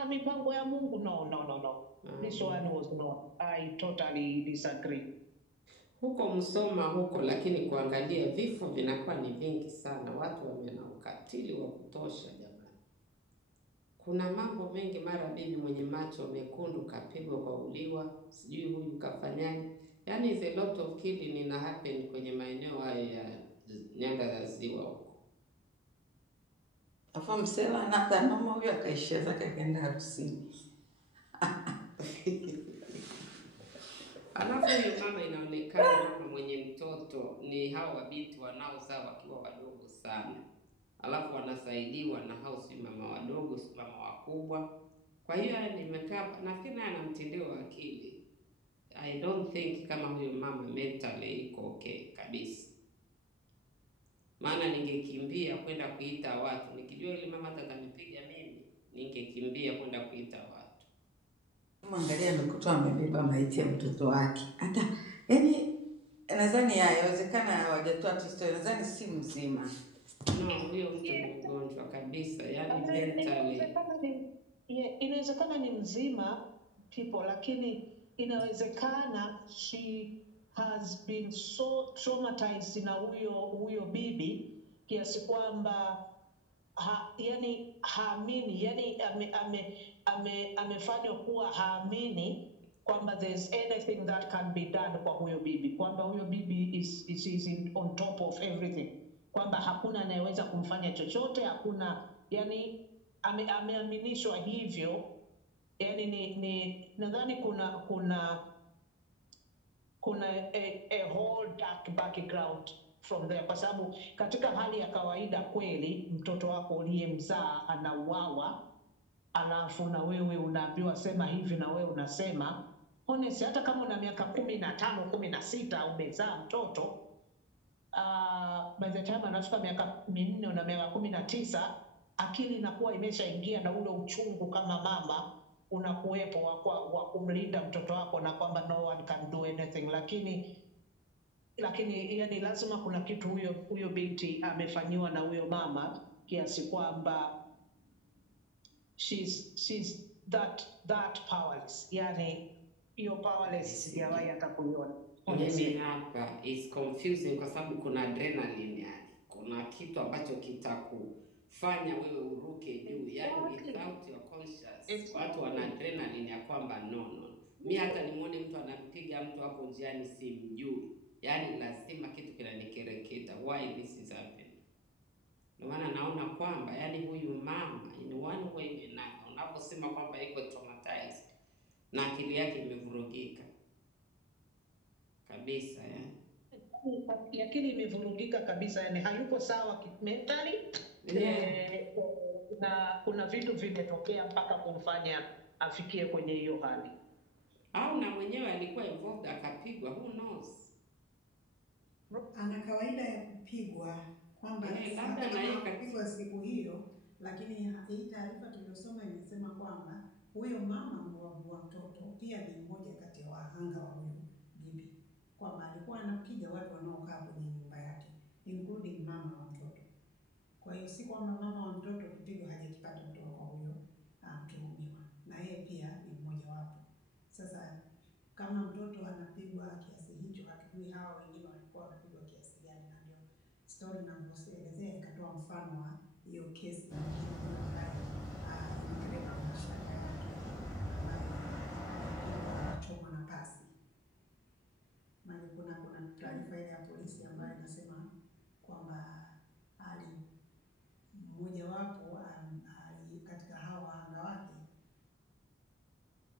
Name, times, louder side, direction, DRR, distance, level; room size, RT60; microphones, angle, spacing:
voice 1, 0.0-1.8 2.2-5.0 63.6-63.8 71.0-71.3 72.7-74.2 74.7-76.4 76.9-77.8 78.2-80.1 80.5-84.4 84.9-86.0 86.8-92.3 92.9-98.9 99.3-102.0 102.3-102.7 103.2-105.0 105.8-106.7 107.0-108.4 110.0-112.6 113.0-118.5 119.3-122.5 123.1-126.9 127.9-131.7 132.2-135.2 135.7-140.4 141.6-146.0 146.3-147.3 149.0-150.0 150.3-152.4 153.0-154.9 155.3-155.5 162.9-163.0 163.2-163.8 164.9-165.1 165.5-165.7 167.6-168.1 186.5-190.7 191.1-195.2 195.6-196.9 202.1-202.2, right 2 dB, 85° right, 6 dB, 1.1 m, -35 dB
voice 2, 2.0-2.7 5.7-12.7 14.0-19.6 20.1-25.0 32.0-40.4 41.0-44.6 45.3-48.1 48.9-52.6 54.4-58.7 58.9-60.7 70.3-73.6 153.6-154.2 155.3-161.1 161.5-164.8 165.1-167.3 167.6-170.8 171.2-174.5 175.6-181.1 181.9-183.4 185.3-186.1 191.0-191.6 197.7-200.5 204.6-205.6 246.2-246.4 247.3-247.5, right 1 dB, 60° right, 1 dB, 1.7 m, -38 dB
voice 3, 27.1-30.4 31.4-31.8 34.6-34.9 35.8-36.1 61.8-65.6 66.3-69.8 70.2-70.6 72.9-73.0, right 1 dB, 30° right, 3 dB, 1.3 m, -30 dB
voice 4, 202.3-204.1 204.4-205.6 205.9-206.8 207.2-210.0 210.3-214.2 214.5-214.9 215.4-218.1 218.4-219.7 220.6-223.8 224.2-226.7 227.3-227.7 228.4-233.2 233.8-236.0 236.2-238.0 238.4-240.5 240.9-241.6 241.9-243.5 245.2-248.1 248.6-249.3 249.8-250.2 251.1-254.6, left 1 dB, 55° left, -3 dB, 2.7 m, -44 dB
sound 1, 236.9-242.7, equal, 20° left, 2.4 m, -41 dB
7.2 x 5.7 x 5.1 m, 0.80 s
head